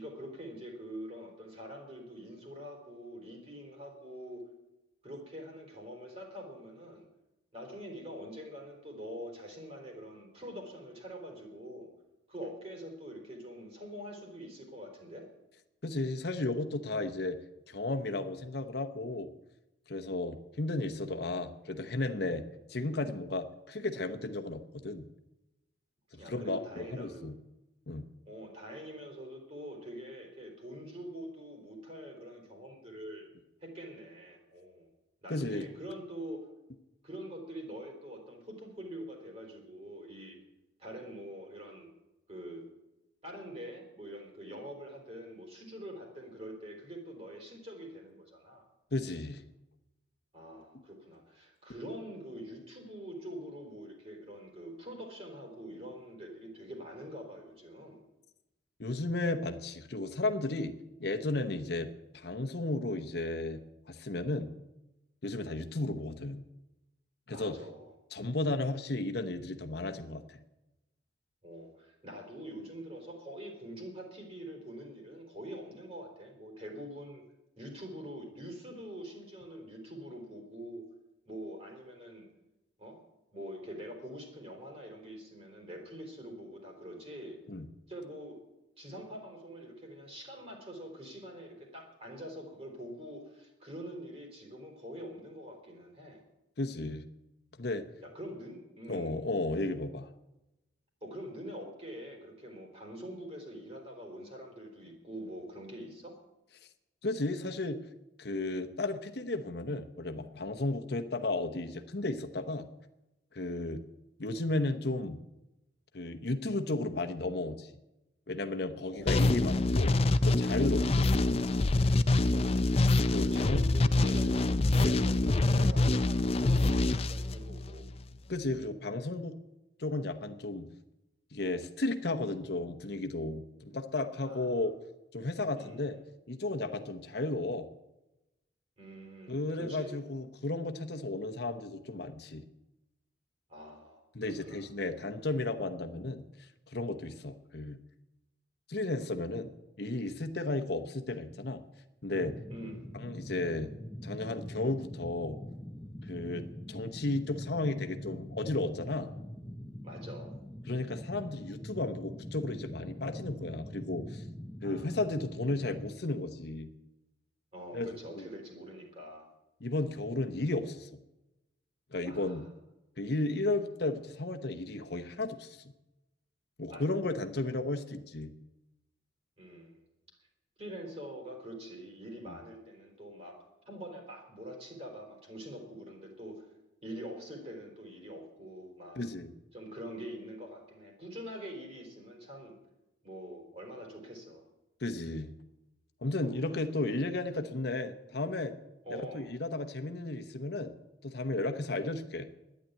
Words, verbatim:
그러니까 그렇게 인제 그런 어떤 사람들도 인솔하고 리딩하고 그렇게 하는 경험을 쌓다 보면은 나중에 네가 언젠가는 또 너 자신만의 그런 프로덕션을 차려 가지고 그 업계에서 또 이렇게 좀 성공할 수도 있을 것 같은데? 그치. 사실 요것도 다 이제 경험이라고 생각을 하고 그래서 힘든 일 있어도 '아 그래도 해냈네.' 지금까지 뭔가 크게 잘못된 적은 없거든. 그래서 야 그런 그래도 마음으로 하고 다행이다. 있어. 그 응. 어 다행이면서도 또 되게 이렇게 돈 주고도 못할 그런 경험들을 했겠네. 어. 그지. 나중에 그런 또 그런 것들이 너의 또 어떤 포트폴리오가 돼 가지고 이 다른 뭐 이런 그 다른 데 뭐 이런 그 영업을 하든 뭐 수주를 받든 그럴 때 그게 또 너의 실적이 되는 거잖아. 그지. 아 그렇구나. 그런 그 유튜브 쪽으로 뭐 이렇게 그런 그 프로덕션하고 이런 데들이 되게 많은가 봐 요즘. 요즘에 많지. 그리고 사람들이 예전에는 이제 방송으로 이제 봤으면은 요즘에 다 유튜브로 보거든. 그래서 맞아. 전보다는 확실히 이런 일들이 더 많아진 것 같아. 어, 나도 요즘 들어서 거의 공중파 티비를 보는 일은 거의 없는 것 같아. 뭐 대부분 유튜브로, 뉴스도 심지어는 유튜브로 보고, 뭐 아니면은, 어? 뭐 이렇게 내가 보고 싶은 영화나 이런 게 있으면은 넷플릭스로 보고 다 그러지. 음. 진짜 뭐 지상파 방송을 이렇게 그냥 시간 맞춰서 그 시간에 이렇게 딱 앉아서 그걸 보고 그러는 일이 지금은 거의 없는 것 같기는 해. 그지. 근데 야, 그럼 는, 어, 음. 어, 얘기해 봐봐. 어, 그럼 너네 업계에 그렇게 뭐 방송국에서 일하다가 온 사람들도 있고 뭐 그런 게 있어? 그지. 사실 그 다른 피디들 보면은 원래 막 방송국도 했다가 어디 이제 큰데 있었다가 그 요즘에는 좀 그 유튜브 쪽으로 많이 넘어오지. 왜냐면은 거기가 일이 많고 좀 자유로워. 그래서 요즘은 그치. 그리고 방송국 쪽은 약간 좀 이게 스트릭트하거든. 좀 분위기도 좀 딱딱하고 아, 좀 회사 같은데 음, 이쪽은 약간 좀 자유로워. 음, 그렇지. 그래가지고 그런 거 찾아서 오는 사람들도 좀 많지. 아, 근데 이제 그렇구나. 대신에 단점이라고 한다면은 그런 것도 있어. 그 프리랜서면은 일이 있을 때가 있고 없을 때가 있잖아. 근데 음, 작- 이제 작년 한 겨울부터 그 정치 쪽 상황이 되게 좀 어지러웠잖아. 맞아. 그러니까 사람들이 유튜브 안 보고 그쪽으로 이제 많이 빠지는 거야. 그리고 그 회사들도 아, 돈을 잘 못 쓰는 거지. 어, 그렇지. 어떻게 그래가지고 될지 모르니까. 이번 겨울은 일이 없었어. 그러니까 이번 아, 그 일, 일월 달부터 삼월 달 일이 거의 하나도 없었어. 뭐 그런 걸 아이고, 단점이라고 할 수도 있지. 음. 프리랜서가 그렇지. 일이 음. 많을 때는 또 막 한 번에 막 몰아치다가 막 정신없고 그런데 또 일이 없을 때는 또 일이 없고 막 그지? 좀 그런 게 있는 것 같긴 해. 꾸준하게 일이 있으면 참 뭐 얼마나 좋겠어. 그지? 아무튼 이렇게 또 일 얘기하니까 좋네. 다음에 내가 또 어, 일하다가 재밌는 일 있으면은 또 다음에 연락해서 알려줄게.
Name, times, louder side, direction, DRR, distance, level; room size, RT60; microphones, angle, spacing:
voice 1, 0.0-4.4 5.0-7.1 7.5-11.9 12.3-15.3 26.2-27.3 28.3-33.3 33.6-34.9 35.2-36.5 37.0-40.4 40.8-41.9 42.3-42.6 43.2-48.6 50.3-58.0 67.3-67.9 71.4-77.2 77.6-80.8 81.2-82.3 82.8-83.0 83.3-87.4 87.9-88.4 88.8-96.2 98.0-99.1 101.0-106.1 118.9-119.2 122.1-122.8 123.2-127.8 134.2-134.6 135.6-135.9 138.8-140.0 143.5-144.7 152.5-152.8 159.8-160.3 164.6-165.0 167.5-169.3 172.1-172.4 176.7-177.3 179.4-179.8 180.6-183.4 183.7-186.5 186.8-189.0 189.5-192.6 193.0-194.4 196.2-196.4 198.8-199.2, equal, 30° right, 2 dB, 4.0 m, -45 dB
voice 2, 15.8-17.4 17.7-19.3 19.9-22.4 22.7-25.0 26.1-27.4 27.9-28.1 35.3-35.6 48.9-49.4 58.8-60.7 61.0-61.9 62.1-63.6 63.9-64.5 65.2-66.4 67.3-67.5 68.1-70.4 87.5-87.7 96.6-97.0 97.6-97.9 98.9-100.1 107.0-107.8 108.2-112.7 113.3-113.8 114.2-115.2 115.9-117.7 118.3-119.9 120.2-121.1 123.1-123.6 124.8-125.0 128.3-129.3 129.8-130.7 131.3-134.7 135.1-136.0 136.3-137.7 139.3-142.4 144.1-147.8 148.7-149.5 149.8-151.6 152.0-152.3 152.9-153.7 154.0-155.4 156.0-159.1 160.7-164.2 164.6-166.7 167.7-167.9 168.2-168.3 169.6-170.9 171.9-172.4 173.0-175.6 176.6-178.3 182.3-182.4 189.0-189.3 194.8-195.3 196.0-198.5 198.9-200.7 201.0-202.3, left 2 dB, 60° left, 6 dB, 0.9 m, -34 dB
sound 1, 119.1-127.9, left 2 dB, 30° left, 0.5 m, -26 dB
sound 2, 152.1-165.9, equal, 10° left, 0.8 m, -44 dB
12.0 x 10.0 x 9.3 m, 0.94 s
head